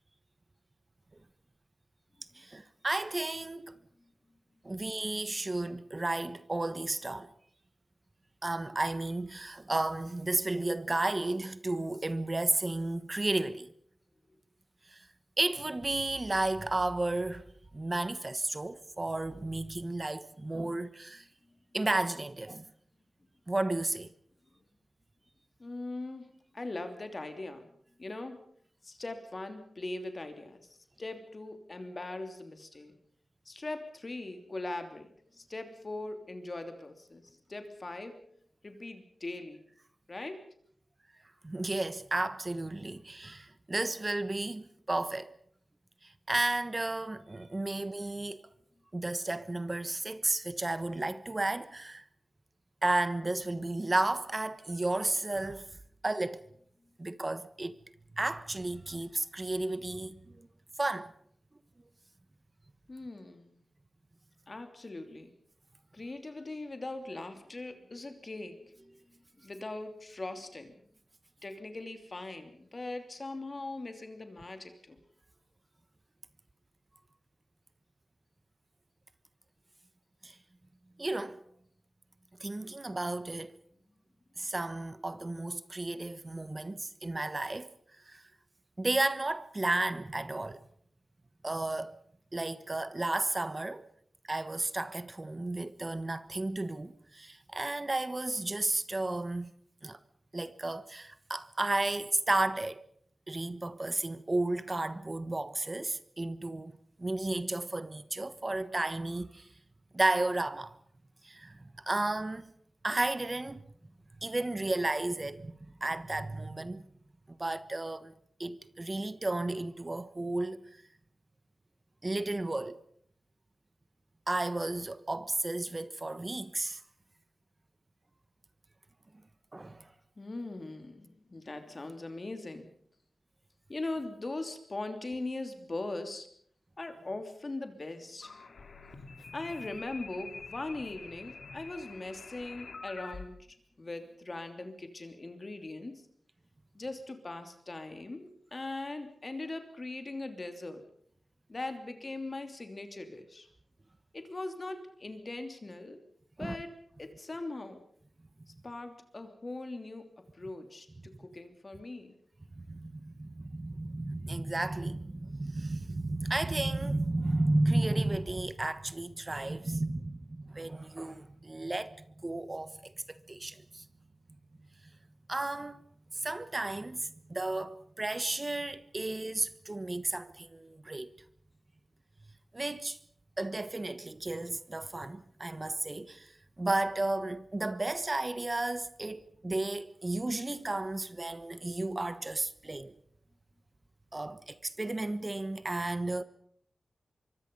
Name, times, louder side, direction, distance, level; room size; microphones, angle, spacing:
voice 1, 2.3-3.8 4.6-7.3 8.4-13.7 14.9-15.1 15.4-17.4 17.7-21.3 21.7-22.6 23.5-24.1 41.4-45.3 46.0-48.4 48.9-52.0 52.8-55.7 56.0-56.5 57.0-57.8 58.1-60.5 60.8-61.1 80.2-80.4 81.0-81.4 82.4-83.6 84.4-87.7 88.1-88.2 88.8-90.6 91.4-91.9 92.3-93.8 94.3-99.5 99.8-100.0 100.3-102.8 103.3-109.5 109.9-110.8 111.2-112.4 112.8-113.7 114.2-116.8 117.3-118.1 118.4-120.6 122.0-122.8 124.3-126.8 129.5-129.9 156.4-156.6 162.5-173.9 175.3-175.8 176.1-181.1 182.5-183.0 183.4-186.3 186.6-192.9 194.1-196.2, right 2 dB, 30° right, 1.2 m, -33 dB
voice 2, 25.6-26.3 26.5-27.7 28.0-28.4 28.8-32.9 33.4-37.2 37.5-38.2 38.6-39.6 40.1-40.4 62.9-63.5 64.5-65.3 65.9-68.7 69.4-70.8 71.4-75.0 130.2-132.7 133.7-136.3 136.8-138.3 139.3-146.0 146.7-150.8 151.5-153.5 154.1-156.0 156.4-156.7 157.0-157.8 158.6-160.1 160.3-162.1, left 2 dB, 40° left, 3.0 m, -40 dB
sound 1, 138.2-143.2, left 4 dB, 80° left, 3.2 m, -46 dB
24.5 x 24.5 x 5.4 m
wide cardioid pair, 95°, 0 cm